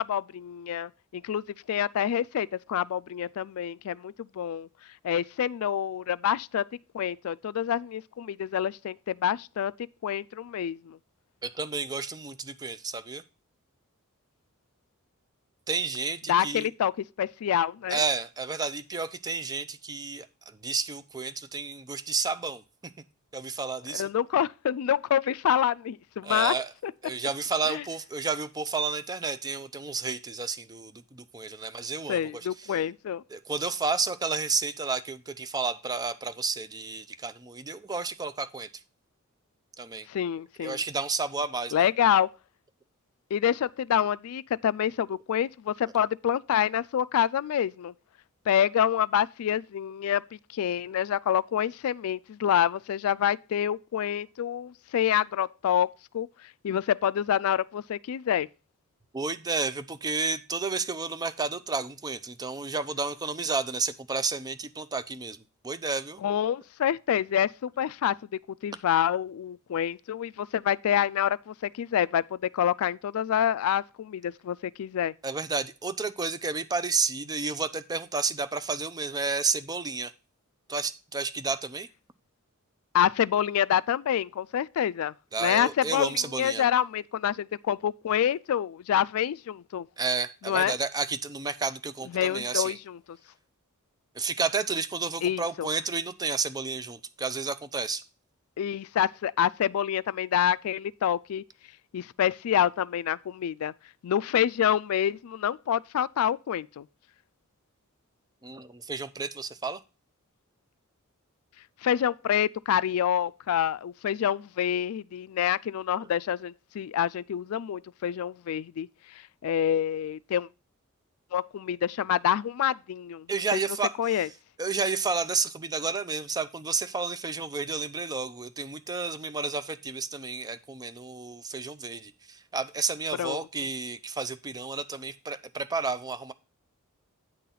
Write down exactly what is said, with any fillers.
abobrinha, inclusive tem até receitas com abobrinha também, que é muito bom. É, cenoura, bastante coentro. Todas as minhas comidas, elas têm que ter bastante coentro mesmo. Eu também gosto muito de coentro, sabia? Tem gente Dá que... aquele toque especial, né? É, é verdade. E pior que tem gente que diz que o coentro tem gosto de sabão. Já ouvi falar disso? Eu nunca, nunca ouvi falar nisso, mas... É, eu já ouvi falar, o povo, eu já vi o povo falar na internet, tem, tem uns haters, assim, do, do, do coentro, né? Mas eu Sei, amo. Gosto. Do coentro. Quando eu faço aquela receita lá que eu, que eu tinha falado pra, pra você de, de carne moída, eu gosto de colocar coentro também. Sim, sim. Eu acho que dá um sabor a mais. Legal. Né? E deixa eu te dar uma dica também sobre o coentro, você pode plantar aí na sua casa mesmo. Pega uma baciazinha pequena, já coloca umas sementes lá, você já vai ter o coentro sem agrotóxico e você pode usar na hora que você quiser. Boa ideia, porque toda vez que eu vou no mercado eu trago um coentro, então eu já vou dar uma economizada, né? Você comprar semente e plantar aqui mesmo. Boa ideia, viu? Com certeza, é super fácil de cultivar o, o coentro e você vai ter aí na hora que você quiser, vai poder colocar em todas a, as comidas que você quiser. É verdade. Outra coisa que é bem parecida, e eu vou até te perguntar se dá pra fazer o mesmo, é cebolinha. Tu acha, tu acha que dá também? A cebolinha dá também, com certeza. Dá, né? eu, a cebolinha, eu amo cebolinha, geralmente, quando a gente compra o coentro, já vem junto. É, é verdade. É? Aqui no mercado que eu compro vem também é assim. Vem os dois juntos. Eu fico até triste quando eu vou comprar Isso. um coentro e não tem a cebolinha junto, porque às vezes acontece. Isso, a, a cebolinha também dá aquele toque especial também na comida. No feijão mesmo, não pode faltar o coentro. Hum, no feijão preto você fala? Feijão preto, carioca, o feijão verde, né? Aqui no Nordeste a gente, a gente usa muito o feijão verde. É, tem uma comida chamada arrumadinho. Eu já ia você fa- conhece. Eu já ia falar dessa comida agora mesmo, sabe? Quando você fala de feijão verde, eu lembrei logo. Eu tenho muitas memórias afetivas também é, comendo feijão verde. A, essa minha Pronto. avó que, que fazia o pirão, ela também pre- preparava um arrumadinho.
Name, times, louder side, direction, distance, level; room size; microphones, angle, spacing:
voice 1, 0.0-4.7 5.0-6.7 6.9-9.7 10.0-11.0 16.3-18.0 23.9-26.5 26.8-26.9 27.7-27.8 32.1-33.2 40.1-40.8 41.7-42.3 43.3-47.9 48.5-50.2 50.5-56.3 56.6-58.5 66.2-68.2 68.6-75.1 82.9-85.1 85.4-86.1 86.4-89.9 90.5-90.8 92.1-93.0 95.2-95.7 98.6-101.4 101.9-103.7 104.0-106.9 111.8-118.9 119.4-120.5 121.3-123.3 123.5-123.6 124.0-124.3 133.2-133.5, left 9 dB, 75° left, 0.3 m, -27 dB
voice 2, 11.4-13.2 15.7-16.7 17.9-22.6 23.3-24.0 26.2-26.7 27.0-32.8 33.3-38.7 39.8-40.1 40.6-41.9 59.1-65.4 65.6-66.2 75.2-80.1 80.7-81.9 85.3-86.6 90.0-92.8 94.1-98.0 108.4-109.8 123.3-124.3 124.6-136.3, right 4 dB, 20° right, 0.5 m, -31 dB
9.1 x 3.9 x 5.6 m
head